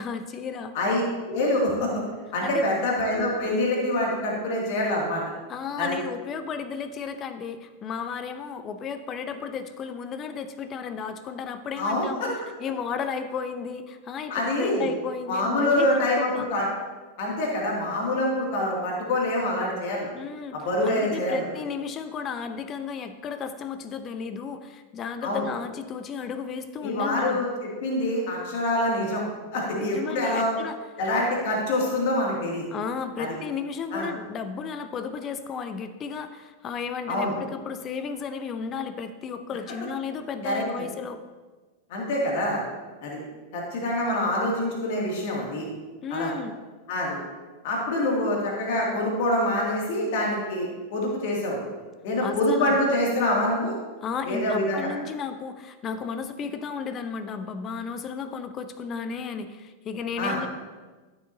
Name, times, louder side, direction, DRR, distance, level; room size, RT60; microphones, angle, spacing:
voice 1, 0.0-0.7 2.4-2.7 5.5-12.3 12.6-16.5 20.1-20.6 20.8-27.4 29.8-30.8 32.7-41.2 46.0-46.5 52.2-52.8 54.0-60.5, left 6 dB, 30° left, 10 dB, 0.6 m, -33 dB
voice 2, 0.7-2.0 2.3-5.2 5.8-6.0 11.8-12.3 14.3-14.9 15.3-16.7 17.2-20.1 20.5-21.5 25.2-25.5 26.8-29.2 29.5-30.6 31.0-32.7 33.2-33.4 33.9-34.1 37.1-37.3 40.4-40.8 41.9-42.6 43.0-43.2 43.5-45.6 46.1-46.3 46.9-47.2 47.6-51.6 52.0-53.7 54.2-54.9 60.2-60.4, left 1 dB, 50° left, -2 dB, 2.5 m, -26 dB
13.0 x 7.9 x 2.8 m, 1.3 s
figure-of-eight pair, 90°, 0 cm